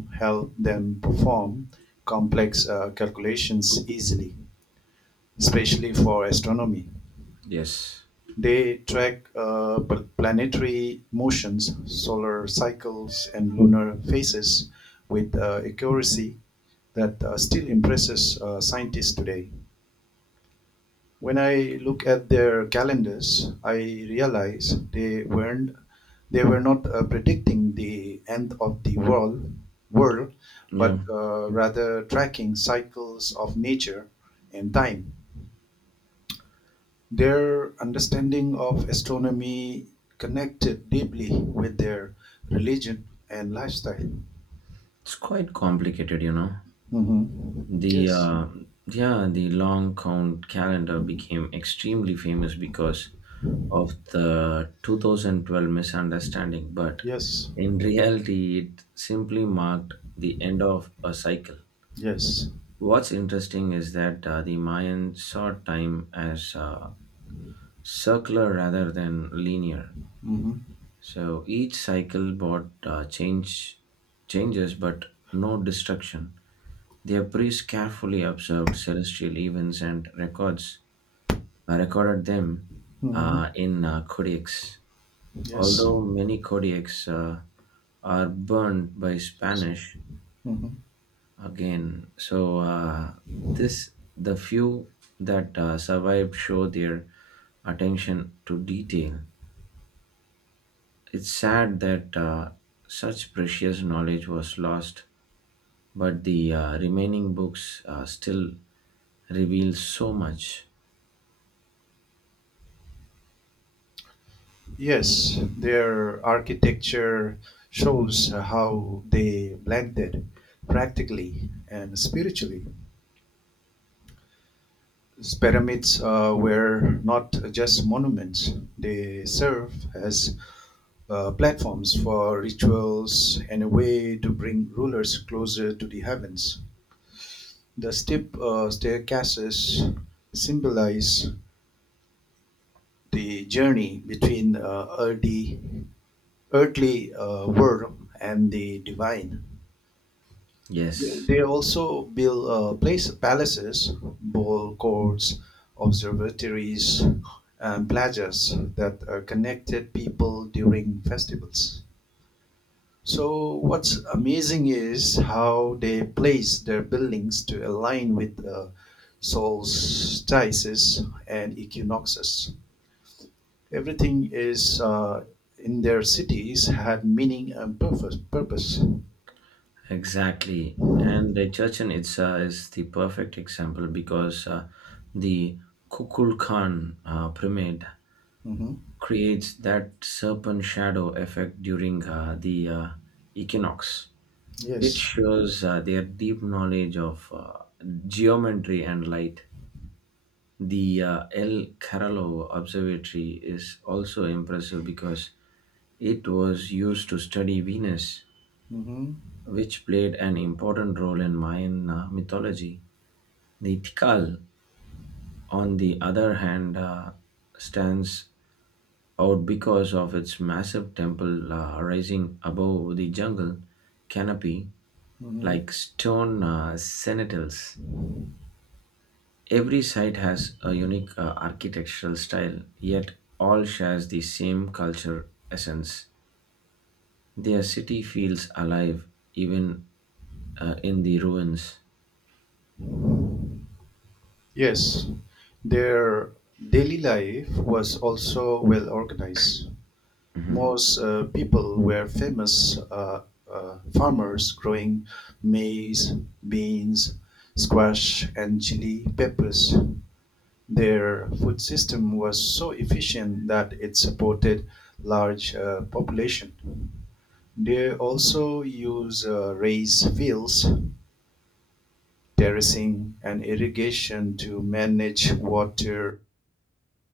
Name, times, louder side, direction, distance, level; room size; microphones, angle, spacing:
voice 1, 0.0-1.6 2.1-4.4 5.4-6.8 8.4-16.3 17.0-19.6 21.2-25.7 26.3-29.6 29.9-34.0 34.5-35.4 37.1-39.8 40.2-43.0 43.3-44.2 46.9-48.2 51.0-51.2 53.4-53.7 56.2-56.3 57.0-57.7 60.3-60.4 62.0-62.5 66.8-66.9 67.3-67.5 69.9-70.6 83.0-83.4 85.3-86.0 89.5-89.6 90.4-90.8 93.3-93.7 114.7-120.2 120.7-122.7 125.2-130.7 131.1-136.7 137.1-140.0 140.3-141.3 143.1-145.9 146.5-147.9 148.2-149.4 151.0-155.3 155.8-161.8 163.1-168.7 169.2-172.5 173.2-173.3 173.7-175.2 175.6-179.0 180.8-181.3 188.4-188.8 194.6-195.1 208.7-209.2 214.9-215.4 225.2-225.6 227.8-228.4 230.4-230.9 232.9-233.0 240.3-240.7 242.8-243.7 244.6-245.2 245.6-246.3 246.6-249.7 250.5-253.2 253.5-257.1 257.6-260.0 260.7-266.9 267.6-270.9 272.4-276.1, left 1 dB, ahead, 0.5 m, -24 dB
voice 2, 7.4-8.0 13.1-13.4 30.7-31.0 45.1-46.6 47.7-53.4 53.7-57.0 57.6-59.9 60.2-61.6 62.8-66.9 67.8-69.9 71.0-73.7 74.3-75.1 75.3-76.3 77.0-80.8 81.7-82.6 83.1-84.8 85.5-87.4 88.0-89.9 91.4-93.9 94.2-94.8 95.2-97.0 97.3-97.4 97.6-99.2 101.1-102.5 102.9-104.9 105.9-108.6 109.3-110.6 150.7-151.3 179.8-180.7 181.0-185.6 185.9-187.9 189.0-192.9 193.4-194.1 194.8-197.5 197.8-199.3 200.6-205.3 206.0-208.2 209.5-212.8 213.6-214.4 215.5-217.1 217.5-218.2 219.2-223.6 224.1-224.7 225.4-227.7 229.5-233.1 233.4-235.2 235.5-236.0 237.4-239.0 239.4-239.8 240.6-241.8 249.4-249.5 250.3-250.7, right 5 dB, 70° right, 0.4 m, -26 dB
2.7 x 2.5 x 4.2 m
head